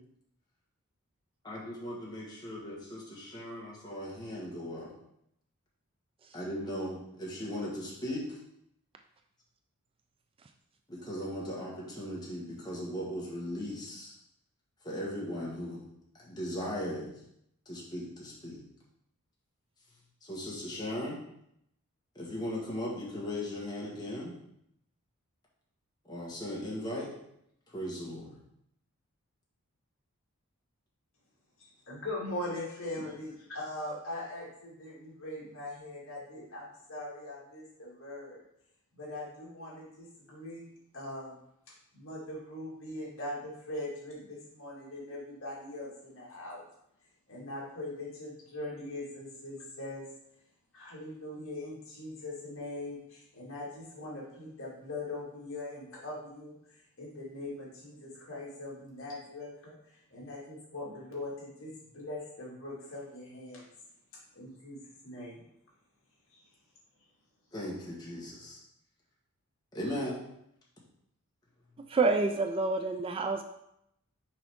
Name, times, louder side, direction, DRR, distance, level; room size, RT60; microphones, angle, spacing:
voice 1, 1.4-4.9 6.3-8.4 10.9-14.1 14.8-15.8 16.1-17.1 17.6-18.6 20.2-21.2 22.1-24.3 26.0-27.1 27.7-28.3 67.5-68.6 69.7-70.2, left 1 dB, 20° left, -5 dB, 1.5 m, -38 dB
voice 2, 31.6-38.4 38.9-40.6 40.9-41.4 41.9-46.6 47.3-50.1 50.7-63.6 64.3-64.8 65.0-65.4, left 1 dB, 60° left, -5 dB, 2.2 m, -41 dB
voice 3, 71.8-73.4, right 3 dB, 25° right, 5 dB, 0.3 m, -28 dB
6.0 x 4.7 x 3.6 m, 0.77 s
head